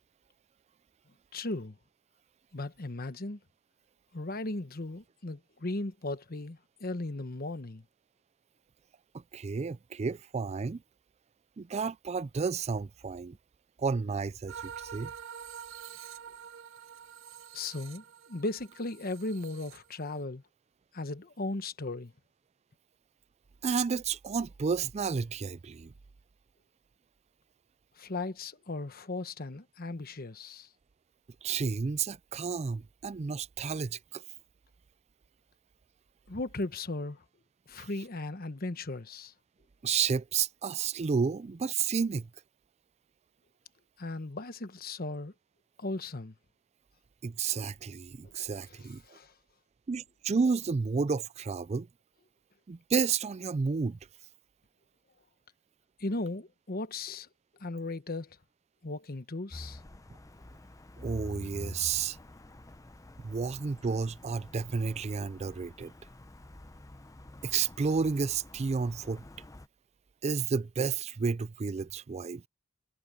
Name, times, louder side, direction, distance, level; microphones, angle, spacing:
voice 1, 1.3-1.8 2.5-3.4 4.1-7.8 17.5-20.4 20.9-22.1 28.0-30.7 36.3-37.2 37.7-39.3 44.0-45.3 45.8-46.3 48.7-49.3 56.0-57.3 57.6-58.4 58.8-59.8, left 2 dB, 50° left, 1.1 m, -37 dB
voice 2, 9.3-10.8 11.6-13.3 13.8-15.1 23.6-25.9 31.4-34.2 37.8-37.9 39.8-42.3 47.2-49.0 49.9-51.9 52.7-54.0 61.0-62.2 63.2-65.9 67.4-69.2 70.2-72.4, right 5 dB, 35° right, 0.4 m, -31 dB
sound 1, 14.5-20.2, right 8 dB, 80° right, 0.6 m, -47 dB
sound 2, 59.5-69.7, left 1 dB, 15° left, 0.6 m, -48 dB
head